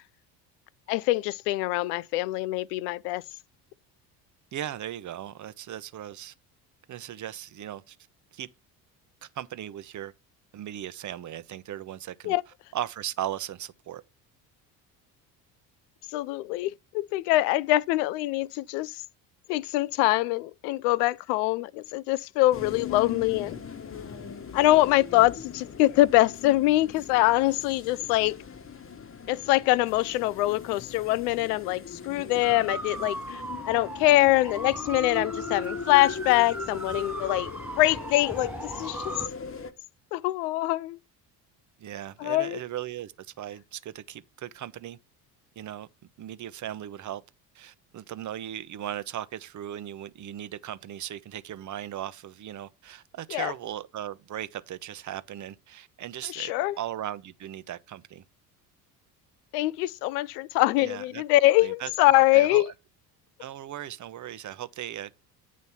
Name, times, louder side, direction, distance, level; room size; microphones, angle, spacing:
voice 1, 0.9-3.2 12.2-12.4 16.1-19.0 19.5-23.6 24.5-28.4 29.3-37.5 37.8-38.5 38.8-39.1 40.1-41.0 42.2-42.6 53.3-53.5 56.3-56.8 59.5-62.7, left 18 dB, 75° left, 0.5 m, -24 dB
voice 2, 4.5-6.3 6.9-8.0 8.3-8.5 9.2-10.1 10.5-12.3 12.7-14.0 41.8-45.0 45.6-45.9 46.2-47.2 47.5-58.2 60.8-61.2 61.6-62.7 63.4-65.1, right 11 dB, 40° right, 0.7 m, -37 dB
sound 1, 22.5-39.7, left 6 dB, 30° left, 1.2 m, -40 dB
sound 2, 32.4-39.3, right 2 dB, 5° right, 0.4 m, -38 dB
9.2 x 3.2 x 5.5 m
hypercardioid pair, 70°, 46 cm